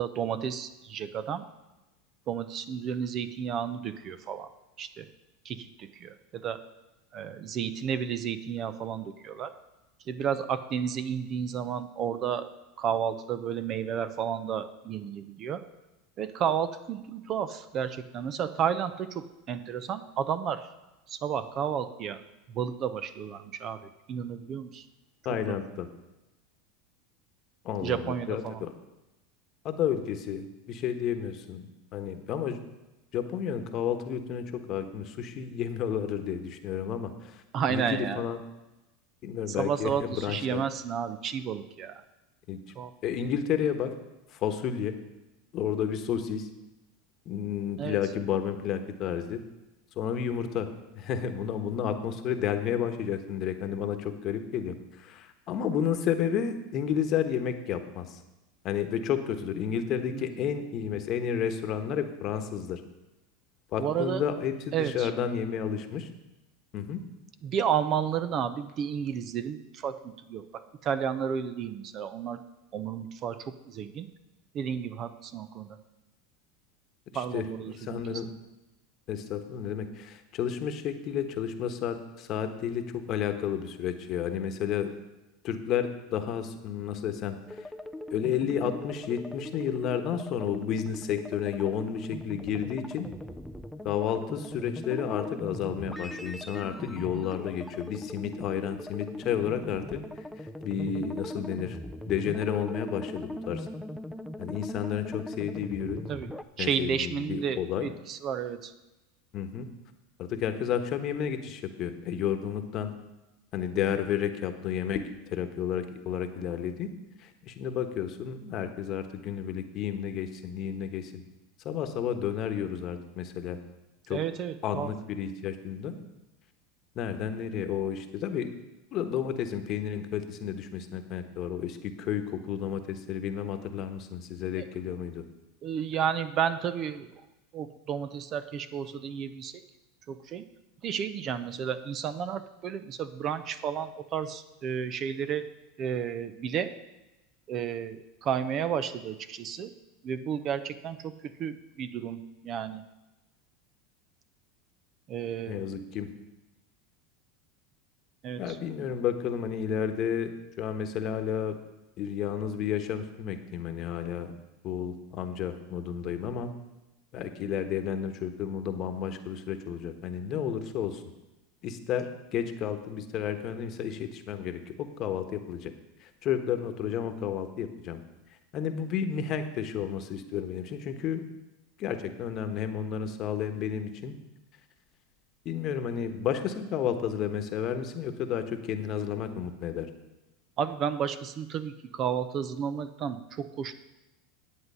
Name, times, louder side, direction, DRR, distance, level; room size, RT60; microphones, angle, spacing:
voice 1, 0.0-1.5 2.3-4.5 4.8-5.1 5.4-6.6 7.1-9.5 10.1-12.5 12.8-15.6 16.2-20.7 21.1-22.2 22.5-23.8 24.1-24.8 27.8-28.6 37.5-38.2 39.6-42.0 42.8-42.9 47.8-48.0 60.1-60.5 63.8-64.2 64.7-65.1 67.4-72.4 72.7-74.1 74.5-75.7 77.1-78.2 106.1-106.3 106.6-108.7 124.1-124.9 134.6-134.7 135.6-137.1 137.5-139.5 140.1-140.4 140.8-145.5 145.8-146.7 147.5-149.7 150.0-152.8 155.1-155.6 158.2-158.5 190.6-193.7, right 8 dB, 40° right, 12 dB, 0.7 m, -32 dB
voice 2, 25.2-25.9 27.6-28.7 29.6-32.6 33.1-37.4 37.7-38.4 39.2-40.6 42.5-42.6 43.0-43.9 44.3-44.9 45.5-46.5 47.3-49.4 50.0-50.7 50.9-58.2 58.6-62.8 63.7-66.1 66.7-67.0 77.1-78.3 79.1-84.9 85.4-87.4 88.1-93.1 93.8-101.8 102.1-103.7 104.4-106.1 106.6-107.9 109.3-109.7 110.2-113.0 113.5-115.0 115.3-116.9 117.2-121.2 121.6-123.6 124.1-124.2 124.6-125.9 126.9-128.5 128.9-135.2 155.5-156.1 158.4-161.6 162.0-164.3 164.6-166.5 167.1-171.0 171.6-175.7 176.0-178.0 178.5-181.2 181.8-184.1 185.4-189.9, left 8 dB, 45° left, 8 dB, 1.1 m, -31 dB
sound 1, 87.5-106.4, left 1 dB, 5° left, 0.5 m, -40 dB
10.5 x 8.1 x 5.6 m, 1.0 s
supercardioid pair, 110°, 0 cm